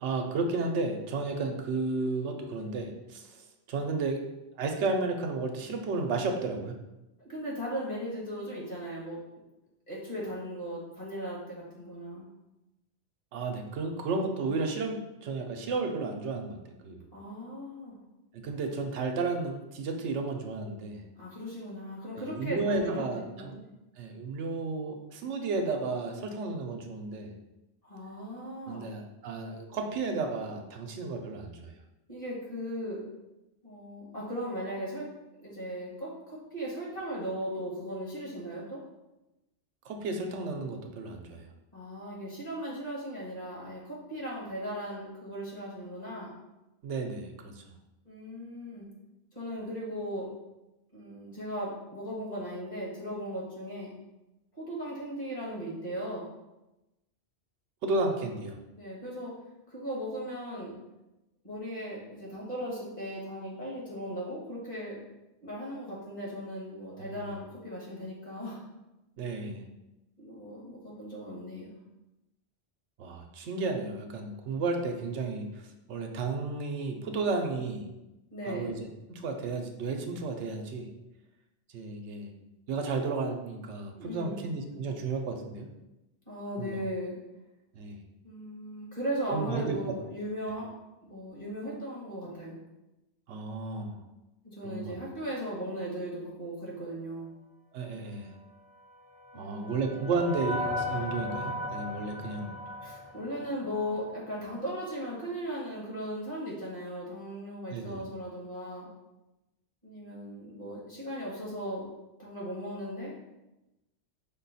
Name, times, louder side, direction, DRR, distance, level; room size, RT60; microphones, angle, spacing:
voice 1, 0.0-4.2 4.6-6.8 13.3-16.6 16.8-17.0 18.3-21.0 22.1-23.6 24.0-27.3 28.7-31.7 39.9-41.5 46.8-47.6 57.8-58.6 67.0-67.4 69.2-69.6 73.0-77.9 78.5-80.9 81.7-82.3 82.7-85.7 86.6-86.8 87.7-88.0 89.3-89.8 93.3-94.0 94.6-95.0 97.7-98.3 99.3-102.5 107.7-108.0, right 3 dB, 85° right, 3 dB, 0.9 m, -33 dB
voice 2, 7.2-9.2 9.9-12.2 17.1-18.0 21.2-23.6 27.8-28.8 32.1-33.0 33.6-35.1 35.4-38.8 41.7-46.3 48.0-48.9 49.3-50.3 50.9-53.9 54.6-56.3 58.8-59.3 59.7-60.7 61.4-65.0 65.4-68.6 70.2-71.7 78.3-78.7 84.0-84.5 86.3-87.2 88.2-90.7 91.0-92.6 94.4-97.3 99.3-99.8 102.8-108.9 109.8-111.9 112.2-113.1, equal, 35° left, -6 dB, 1.6 m, -37 dB
sound 1, 98.8-104.1, left 1 dB, 10° right, 0.3 m, -37 dB
5.4 x 2.2 x 4.0 m, 0.97 s
omnidirectional pair, 1.2 m